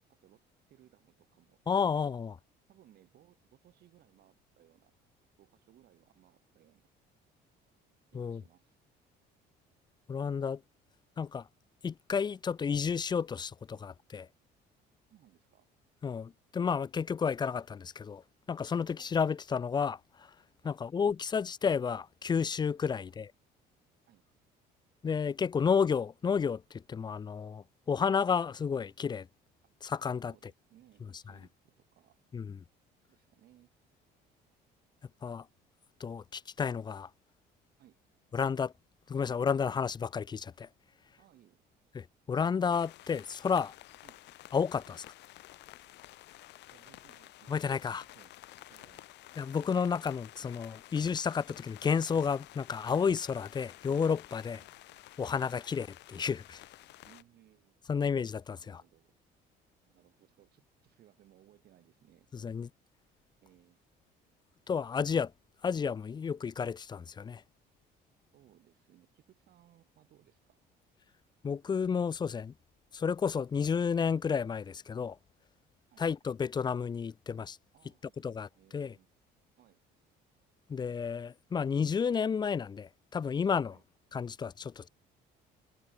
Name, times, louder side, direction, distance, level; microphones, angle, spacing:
voice 1, 0.1-2.1 2.7-4.9 5.4-6.9 8.1-8.8 13.7-13.9 15.1-15.7 20.6-20.8 24.1-24.2 29.6-29.7 30.2-32.2 33.1-33.7 37.8-38.0 41.2-41.6 44.0-44.2 44.9-45.0 46.0-46.4 46.7-48.4 48.7-49.1 54.5-54.7 55.4-55.5 57.0-57.8 58.5-59.2 59.9-62.3 63.4-63.8 68.3-70.6 75.9-76.1 77.7-79.1 79.5-79.8 83.7-83.8, right 13 dB, 60° right, 7.9 m, -64 dB
voice 2, 1.7-2.4 8.1-8.4 10.1-10.6 11.2-11.5 11.8-14.3 16.0-18.2 18.5-20.3 20.6-23.3 25.0-29.3 29.8-30.3 32.3-32.6 35.2-35.5 36.0-37.1 38.3-38.7 39.1-40.7 41.9-43.7 44.5-45.0 47.5-48.0 49.4-54.6 55.2-56.6 57.9-58.8 62.3-62.7 64.7-65.3 65.6-67.4 71.4-72.5 72.9-75.2 76.0-77.6 78.2-78.5 78.7-78.9 80.7-83.7 84.1-84.9, left 6 dB, 25° left, 0.6 m, -31 dB
sound 1, 42.7-57.2, left 16 dB, 70° left, 2.8 m, -52 dB
cardioid pair, 130°, 18 cm